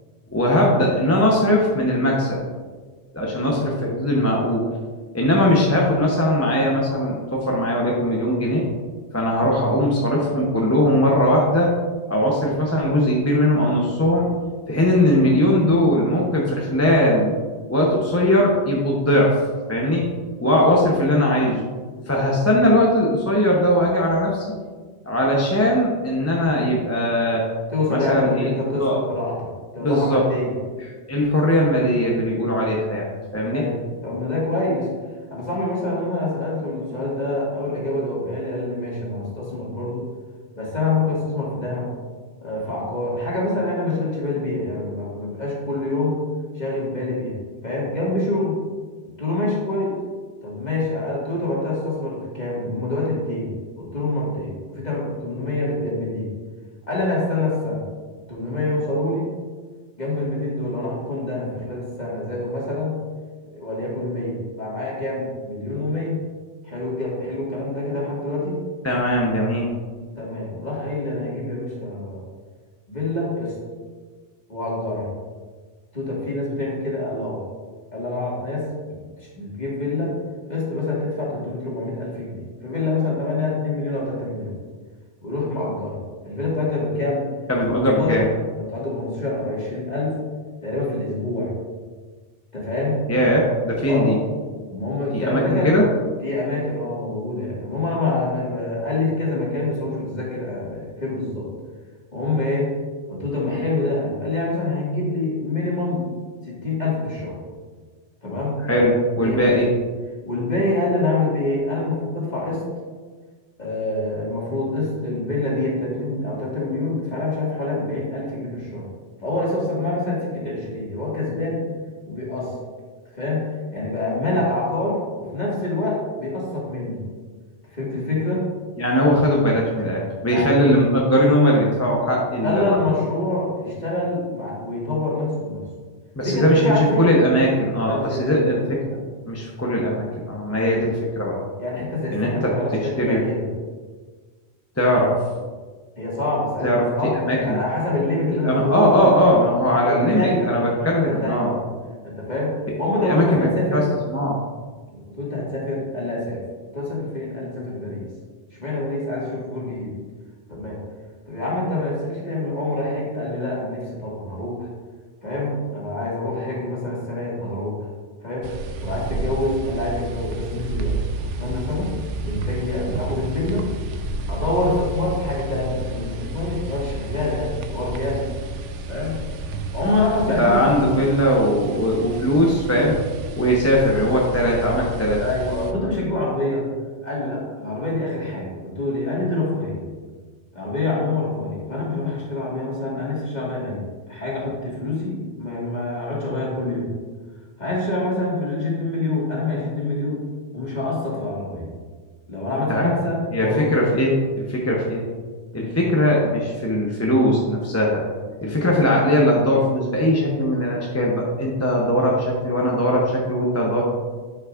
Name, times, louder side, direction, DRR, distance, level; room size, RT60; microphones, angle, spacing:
voice 1, 0.3-2.4 3.1-4.7 5.1-8.6 9.1-11.7 12.1-14.3 14.7-17.3 17.7-19.4 19.7-20.1 20.4-21.6 22.1-24.5 25.0-27.4 27.9-28.5 28.8-29.0 29.8-30.2 31.1-33.0 33.3-33.6 68.8-69.7 87.5-88.2 93.1-94.2 95.1-95.9 108.7-108.9 109.2-109.7 128.8-132.8 136.2-141.4 142.1-142.5 143.0-143.2 144.8-145.1 146.6-146.8 147.3-147.6 148.4-151.5 153.0-153.8 154.1-154.4 180.3-183.0 183.4-185.2 202.7-202.9 203.3-205.0 205.5-208.0 208.4-213.9, left 1 dB, 15° left, -3 dB, 0.7 m, -19 dB
voice 2, 27.7-29.5 29.7-30.5 33.5-34.9 35.3-40.1 40.6-41.9 42.4-46.2 46.6-47.3 47.6-48.6 49.0-50.0 50.4-56.3 56.9-57.8 58.3-59.3 60.0-63.0 63.5-66.2 66.6-68.6 70.2-72.2 72.9-73.5 74.5-75.1 75.9-77.5 77.9-80.1 80.5-84.6 85.2-87.2 87.8-88.3 88.6-90.2 90.6-91.5 92.5-93.0 93.8-94.2 94.7-95.8 96.2-101.5 102.1-102.7 103.1-106.1 106.6-107.3 108.2-108.9 109.2-109.5 110.2-112.6 113.6-118.9 119.2-121.6 122.1-122.5 123.1-127.0 127.7-128.4 130.3-130.7 132.4-135.6 136.2-137.1 137.9-138.6 141.6-143.5 146.0-149.0 149.8-151.5 152.0-153.9 154.9-156.4 156.7-158.0 158.6-159.9 160.5-160.8 161.3-164.7 165.2-167.9 168.2-168.5 168.8-170.9 171.4-171.9 172.2-173.6 174.3-178.2 178.9-179.2 179.7-180.6 185.2-186.6 187.0-189.8 190.5-196.9 197.6-200.2 200.5-201.7 202.3-203.6 205.5-205.8, left 2 dB, 35° left, -5 dB, 2.0 m, -26 dB
sound 1, 168.4-185.7, right 1 dB, 85° right, 0.9 m, -31 dB
9.7 x 5.6 x 2.5 m, 1.4 s
omnidirectional pair, 1.2 m